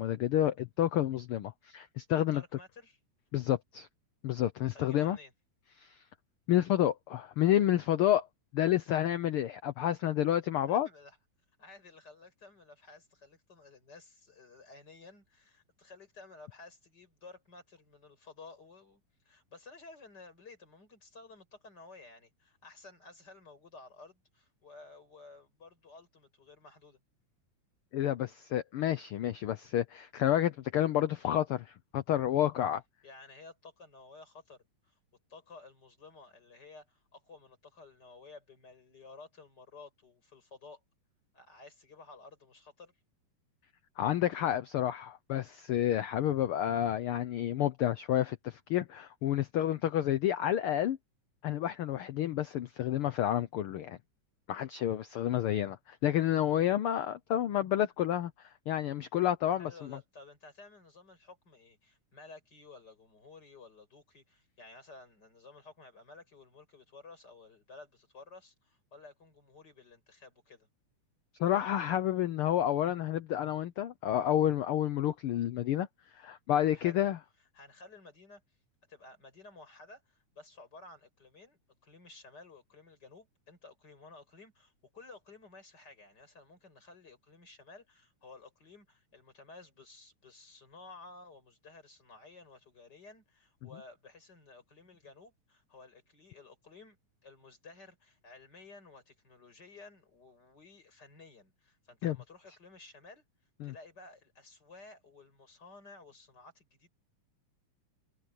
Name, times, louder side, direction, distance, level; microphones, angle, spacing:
voice 1, 0.0-2.4 3.3-3.9 4.2-5.2 5.8-5.9 6.5-8.3 8.5-10.9 27.9-32.8 44.0-51.0 51.4-54.0 54.5-58.3 58.7-59.7 71.4-75.9 76.2-77.2 102.0-102.2 103.6-103.7, left 11 dB, 85° left, 1.2 m, -29 dB
voice 2, 2.3-3.0 4.7-5.3 10.7-11.2 11.6-27.0 33.0-34.6 34.8-35.0 35.3-40.8 41.3-43.0 59.6-70.7 76.7-77.0 77.4-78.4 78.9-97.0 97.2-103.2 103.6-106.9, left 3 dB, 30° left, 6.8 m, -54 dB
omnidirectional pair, 3.4 m